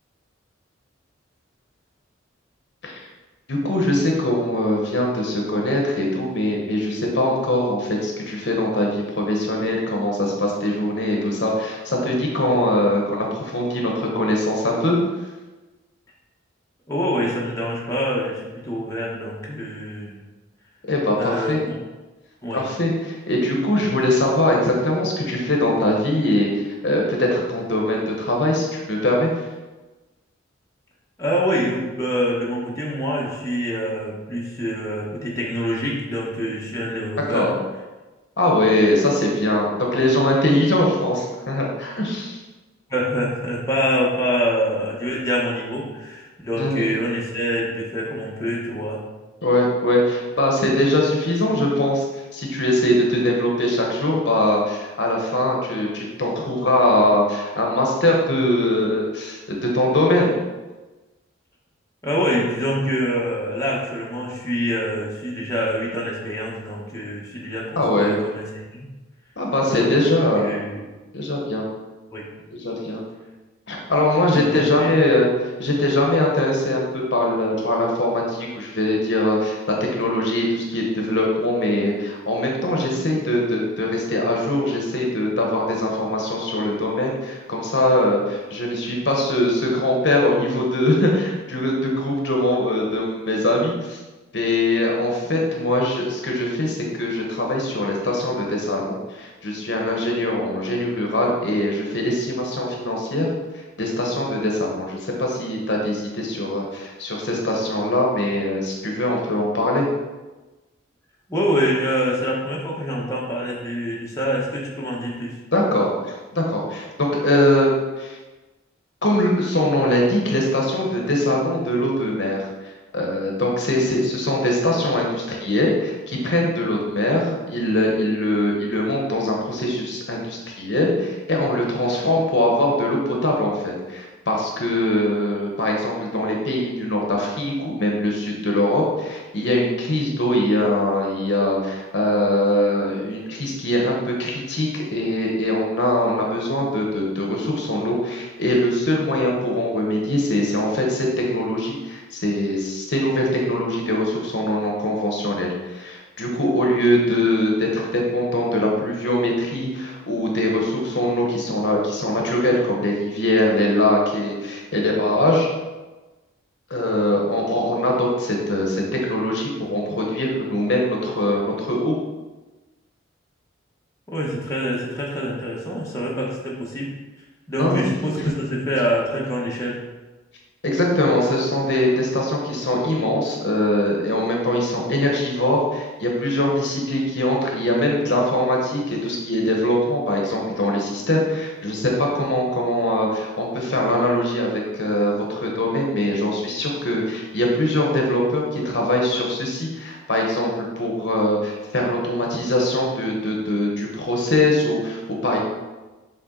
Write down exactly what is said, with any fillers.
Du coup, je sais qu'on euh, vient de se connaître et tout, mais, mais je sais pas encore en fait ce que tu fais dans ta vie professionnelle, comment ça se passe tes journées et tout ça. Ça te dit qu'on euh, qu'on approfondit notre connaissance un peu? Oh oui, ça ne me dérange pas, euh, je suis plutôt ouvert, donc euh, Eh bah euh, parfait, m- ouais. parfait. Et du coup, je voulais savoir exactement ce que tu fais dans ta vie et euh, peut-être ton domaine de travail, si tu me permets. Ah oui, euh, de mon côté, moi, je suis euh, plus euh, côté technologique, donc euh, je suis un développeur. D'accord. Ah ouais, ça c'est bien. Donc les gens intelligents, je pense. Pas, pas, je veux dire à mon niveau. Donc Mhm. euh, on essaie de faire comme on peut, tu vois. Ouais, ouais. Bah, c'est déjà suffisant, je pense. Si tu essayes de te développer chaque jour, bah, à la fin, tu, tu t'en trouveras un master de, de ton domaine. Ah oui, disons que euh, là, actuellement, je suis, euh, je suis déjà à huit ans d'expérience, donc euh, je suis déjà Ah considéré ouais. comme un senior. Ah bah, c'est Donc, déjà, euh, déjà bien. oui. Déjà bien. Alors moi, j'étais Donc, jamais, euh, j'étais jamais intéressé un peu par le- par l'informatique ou je vais dire euh, la technologie et tout ce qui est développement, mais en même temps, j'essaie de, de, de rester à jour, j'essaie de d'avoir des informations sur le domaine. Comme ça, euh, je ne suis pas ce, ce grand-père au niveau de du, de groupe de, mon- euh, de mes amis. Et en fait, moi, je- ce que je fais, c'est que je travaille sur les stations de dessalement. Je suis un ingénieur en génie rural et je fais l'estimation financière des stations de dessalement. Je ne sais pas si tu as des idées sur, euh, sur ces stations-là, mais euh, si tu veux, on peut en parler. oui, oui, euh, c'est la première fois que j'entends parler de, de ça. Est-ce que tu peux m'en dire plus? D'accord, d'accord. Donc, euh, comme le- son nom l'indique, les stations de dessalement de l'eau de mer. Euh, donc, c'est, c'est- ce sont des stations industrielles qui prennent de l'eau de mer, ils, le- ils le, ils le montent dans un processus industriel et on le transforme pour avoir de l'eau potable, en fait. Parce que, euh, par exemple, dans les pays du nord d'Afrique ou même le sud de l'Europe, il y a une crise d'eau, il y a, il y a euh, une crise qui est un peu critique et, et on a, on a besoin de, de de ressources en eau. Et le seul moyen pour en remédier, c'est, c'est en fait cette technologie, c'est ces nouvelles technologies des ressources en eau non conventionnelles. Du coup, au lieu de d'être dépendant de la pluviométrie ou des ressources en eau qui sont là, qui sont naturelles, comme les rivières, les lacs et, et les barrages, euh, on, on- on adopte cette, cette technologie pour en produire nous-mêmes notre, notre eau. Oui, c'est très, c'est très, très intéressant. Je ne savais pas que c'était possible. Donc, je Non? suppose que ça se fait à très grande échelle. Exactement, ce sont des, des stations qui sont immenses euh, et en même temps ils sont énergivores. Il y a plusieurs disciplines qui entrent. Il y a même de l'informatique et tout ce qui est développement, par exemple dans les systèmes. Je ne sais pas comment, comment euh, on peut faire l'analogie avec euh, votre domaine, mais j'en suis sûr qu'il y a plusieurs développeurs qui travaillent sur ceci. Par exemple, pour euh, faire l'automatisation de, de- de- du process ou, ou par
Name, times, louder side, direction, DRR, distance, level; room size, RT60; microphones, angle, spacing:
voice 1, 3.5-15.0 20.9-21.6 22.5-29.3 37.3-37.5 38.4-42.4 46.6-46.9 49.4-60.3 67.8-68.2 69.4-70.5 71.1-71.7 72.5-73.0 73.7-75.3 75.6-94.0 94.3-103.3 103.8-109.9 115.5-117.7 118.0-118.2 119.0-165.5 166.7-172.0 176.1-176.3 177.6-178.3 180.6-205.4, left 1 dB, 60° left, 0 dB, 1.0 m, -22 dB
voice 2, 16.9-20.2 21.2-21.7 22.4-22.6 31.2-37.5 42.9-49.0 62.0-68.4 68.7-68.9 69.6-69.9 70.3-70.8 72.1-72.2 74.3-74.9 111.3-115.3 174.1-176.9 177.5-179.8, equal, 15° left, -5 dB, 1.1 m, -25 dB
7.1 x 3.5 x 3.8 m, 1.2 s
head